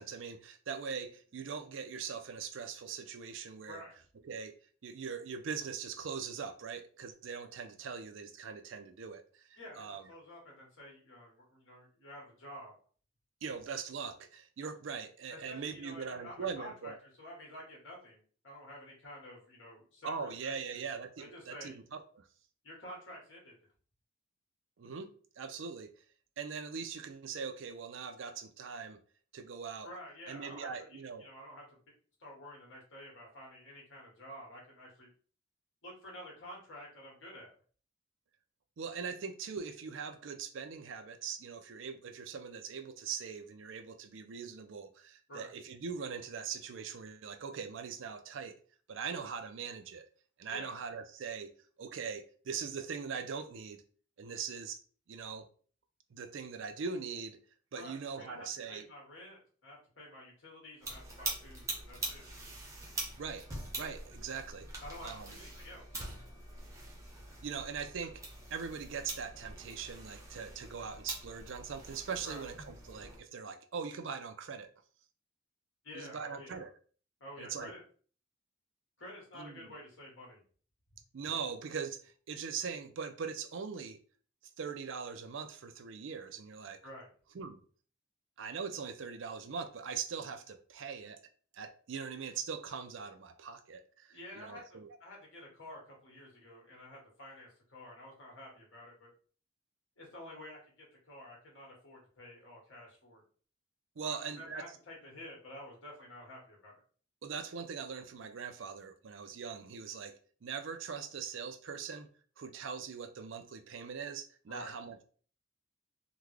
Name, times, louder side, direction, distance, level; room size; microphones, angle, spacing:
voice 1, 0.0-3.8 4.2-4.6 4.8-10.0 13.4-17.0 20.0-22.2 24.8-25.9 26.4-29.0 29.3-29.9 30.3-31.3 38.8-48.5 48.9-50.0 50.4-51.5 51.8-53.8 54.2-54.8 55.1-55.5 56.1-57.4 57.7-58.9 63.2-63.5 63.7-64.7 65.0-65.4 67.4-68.2 68.5-74.7 75.9-76.7 77.4-77.7 79.3-79.7 81.1-84.0 84.6-86.8 87.3-87.6 88.4-91.3 91.5-95.0 104.0-104.6 107.2-112.1 112.4-115.0, right 6 dB, 70° right, 0.4 m, -41 dB
voice 2, 9.6-12.7 15.3-20.8 21.2-21.8 22.6-23.5 29.8-31.6 32.2-35.1 35.8-37.5 45.3-45.5 50.5-50.7 57.7-62.2 64.8-66.0 72.2-72.5 75.8-76.7 77.2-77.8 79.0-80.4 86.8-87.1 94.1-94.6 95.0-99.1 100.0-100.6 101.0-103.2 104.0-106.8 114.5-114.7, left 1 dB, 70° left, 1.6 m, -50 dB
sound 1, 60.8-73.2, right 2 dB, 15° right, 0.7 m, -44 dB
3.5 x 2.2 x 3.2 m
head